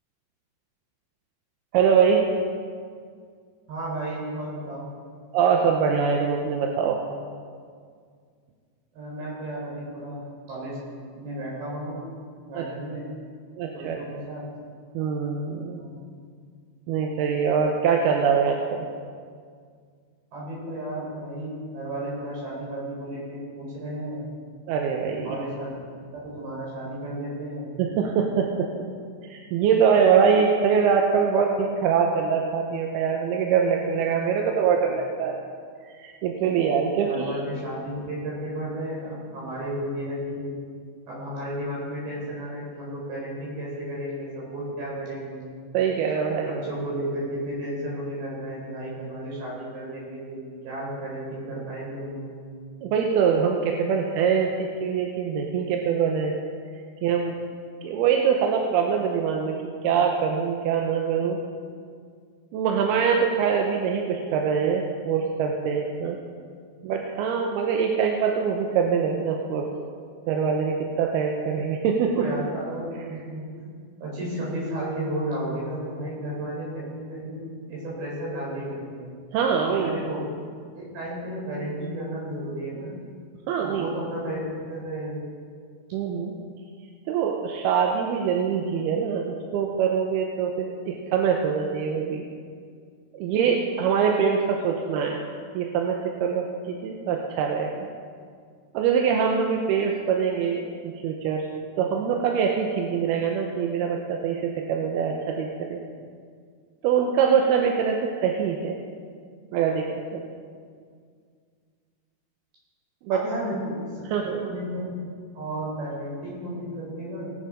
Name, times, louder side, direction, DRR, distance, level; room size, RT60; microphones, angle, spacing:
voice 1, 1.7-2.2 5.3-7.0 12.5-12.6 13.6-14.0 14.9-15.8 16.9-18.9 24.7-25.4 27.8-28.5 29.3-35.4 36.0-37.3 45.7-46.6 52.8-56.3 57.0-57.3 57.8-61.4 62.5-66.2 66.8-69.7 70.3-72.1 79.3-79.9 83.5-83.9 85.9-86.3 87.1-92.2 93.1-95.2 95.5-96.0 96.2-97.9 98.7-101.5 101.8-105.8 106.8-108.8 109.5-109.9 110.1-110.2 113.1-113.2 114.1-114.4, right 6 dB, 90° right, 1 dB, 2.8 m, -23 dB
voice 2, 3.7-4.9 8.9-10.8 11.1-12.0 12.4-13.1 13.7-14.5 15.7-16.0 20.3-24.2 25.1-25.7 26.1-27.8 34.7-34.9 36.9-40.5 41.1-45.5 46.5-52.4 72.1-73.7 74.0-79.1 79.6-80.2 80.8-82.9 83.6-85.2 113.1-113.8 114.2-114.9 115.3-117.3, right 1 dB, 70° right, -6 dB, 6.4 m, -33 dB
18.5 x 9.1 x 5.1 m, 2.1 s
omnidirectional pair, 4.5 m